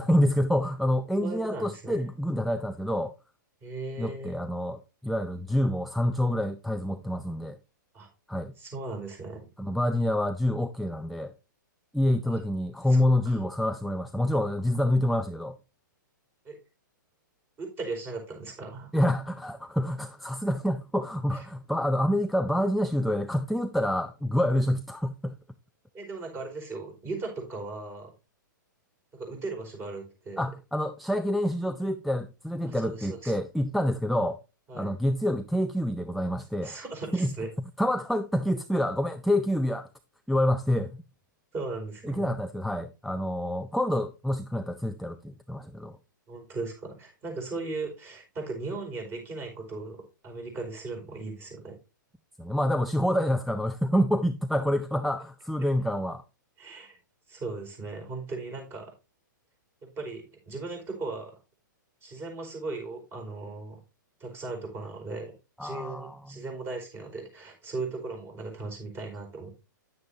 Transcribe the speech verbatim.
ないんですけど、あの、エンジニアそういうことなんとしてですね。軍で働いてたんですけど、よって、あええの、いわゆる銃もさん丁ぐらい絶えず持ってますんで、あ、はい。そうなんですね。あの、バージニアは銃 OK なんで、家行った時あ、に本そっ物銃をか。探してもらいました。もちろん実弾抜いてもらいましたけど、え、撃ったりはしなかったんですか？いや、さすがにあの、ば、あの、アメリカ、バージニア州とかで勝手に撃ったら具合悪いでしょ、きっと。え、でもなんかあれですよ。ユタとかは、なんか撃てる場所があるっあ、て。あの、射撃練習場連れてってやる、連れてってあ、やるってそうです、そうです。言って、行ったんですけど、あの、はい。月曜日定休日でございまして、そうなんですね。たまたま行った月曜日は、ごめん、定休日や、って言われまして、そうなんです行けなかっね。たんですけど、はい。あのー今度、もし来るんだったら連れてってやるって言ってくれましたけど、本当ですか。なんかそういう、なんか日本にはできないことをアメリカでするのもいいですよね。ですよね。まあでも、し放題じゃないですか、あの、もう行ったらこれから数年間は。そうですね。本当になんか、やっぱり自分の行くとこは自然もすごいお、あのーたくさんあるとこなので、自然、ああ。自然も大好きなので、そういうところもなんか楽しみたいなと思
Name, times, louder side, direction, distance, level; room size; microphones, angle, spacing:
voice 1, 0.0-3.1 4.0-7.6 8.3-8.5 9.6-11.3 11.9-15.6 18.9-25.4 30.4-34.4 34.7-36.8 37.1-37.3 37.8-39.9 40.3-41.0 42.0-46.0 52.4-56.2 65.6-66.2, left 1 dB, ahead, 0.4 m, -27 dB
voice 2, 1.2-2.1 3.6-4.3 7.9-8.1 8.6-9.5 12.2-12.4 12.9-13.4 16.4-16.5 17.6-18.9 21.3-21.4 25.9-28.1 29.1-30.4 32.6-33.3 34.7-34.9 36.6-37.5 41.5-42.3 46.3-51.8 56.6-57.0 57.3-58.9 60.0-61.3 62.0-63.8 64.2-65.3 65.6-69.5, right 3 dB, 20° right, 4.9 m, -37 dB
10.0 x 9.5 x 2.8 m
hypercardioid pair, 135°, 11 cm